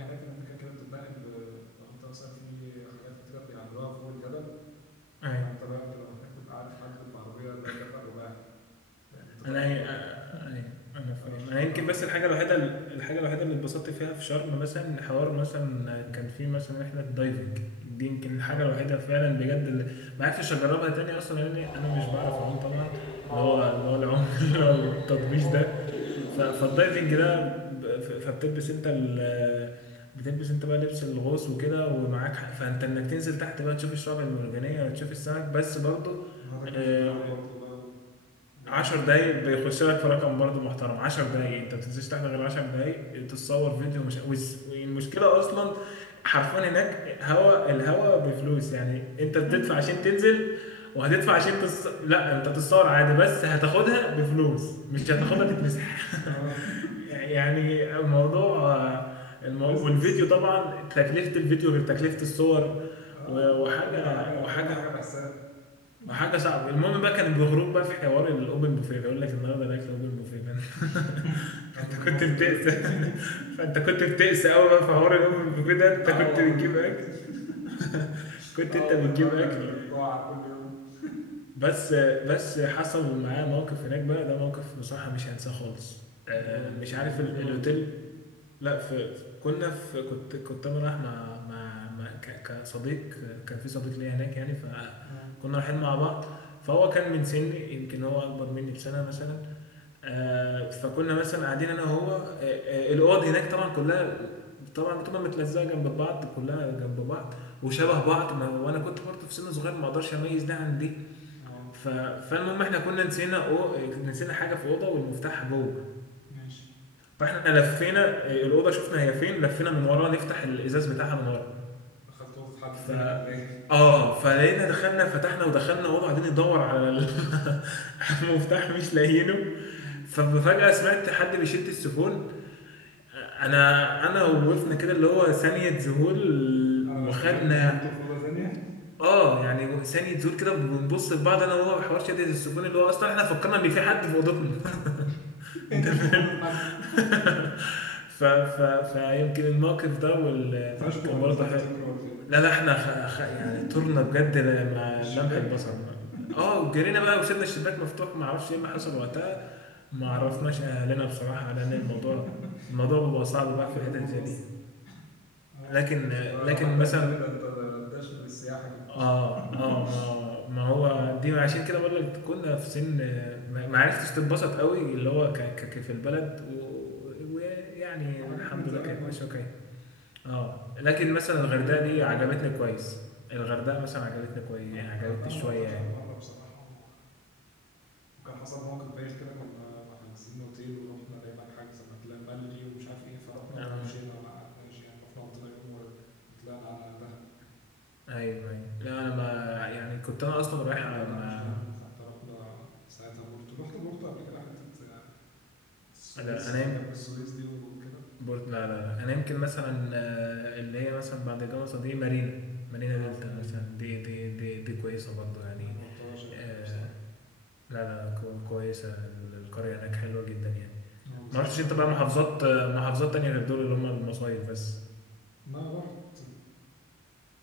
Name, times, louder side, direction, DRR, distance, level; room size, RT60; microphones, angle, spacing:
voice 1, 0.0-4.4 5.4-8.3 9.1-10.4 11.2-12.1 18.4-18.8 23.3-23.4 26.1-26.5 36.4-38.0 38.6-39.3 41.2-41.5 49.3-49.6 55.0-55.4 56.2-56.9 59.6-60.1 63.1-65.3 66.0-66.1 70.7-71.4 71.7-73.5 74.9-75.0 75.9-76.9 77.3-77.6 78.4-81.2 86.3-87.7 95.0-95.3 100.1-100.4 107.7-107.9 111.4-111.7 116.3-116.6 122.0-123.5 129.8-130.1 134.2-134.7 136.8-138.5 145.0-145.2 145.7-146.6 148.8-149.1 150.8-152.2 153.2-153.6 154.9-155.4 156.3-156.4 159.1-159.3 160.0-160.4 161.6-161.9 162.6-162.8 163.5-164.3 164.8-165.0 165.5-165.8 166.2-169.0 169.8-170.1 173.5-173.8 178.2-179.2 181.5-182.3 184.7-187.0 188.2-195.9 196.4-197.2 200.7-204.5 204.8-205.1 205.9-208.0 212.9-213.7 215.6-216.9 221.0-222.2 225.4-226.3, left 1 dB, 90° left, -2 dB, 1.3 m, -37 dB
voice 2, 9.4-17.5 17.8-29.8 30.1-36.2 36.7-37.3 38.7-56.8 57.1-64.8 66.1-71.5 71.8-76.9 77.9-79.5 81.6-85.9 86.3-87.8 88.6-89.2 89.4-95.0 95.4-99.5 100.0-104.3 104.6-111.0 111.7-115.8 117.2-121.5 122.9-123.2 123.7-137.8 139.0-150.8 151.1-151.7 152.3-162.2 162.7-164.2 165.7-167.1 168.9-178.8 179.2-179.5 180.2-183.0 183.3-185.8 193.6-194.0 198.1-201.6 206.2-206.8 208.2-212.3 212.7-215.7 216.3-216.9 217.7-220.7 221.3-224.8, left 4 dB, 70° left, 4 dB, 0.6 m, -26 dB
Train, 21.6-27.4, left 2 dB, 30° left, 0.6 m, -36 dB
11.0 x 4.8 x 7.0 m, 1.4 s
head